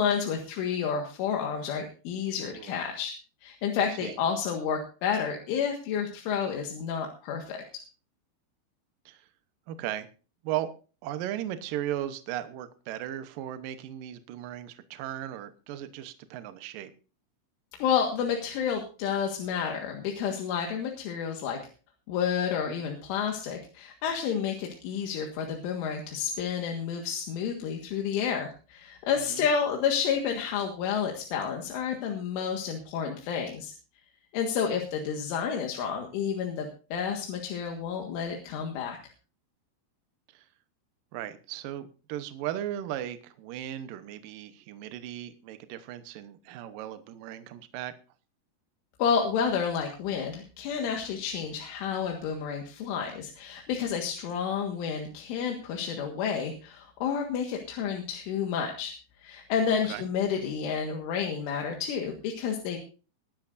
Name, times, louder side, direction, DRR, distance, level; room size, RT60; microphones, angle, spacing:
voice 1, 0.0-3.1 3.4-7.6 17.8-21.6 22.1-33.7 34.3-39.0 49.0-58.9 59.2-62.8, left 7 dB, 80° left, 2 dB, 4.2 m, -30 dB
voice 2, 2.4-2.7 3.8-4.1 9.1-9.3 9.7-10.1 10.4-10.7 11.0-16.9 29.2-29.5 40.3-40.5 41.1-47.9 59.7-60.0, right 12 dB, 90° right, 10 dB, 1.9 m, -36 dB
21.5 x 11.5 x 2.6 m, 0.36 s
omnidirectional pair, 5.6 m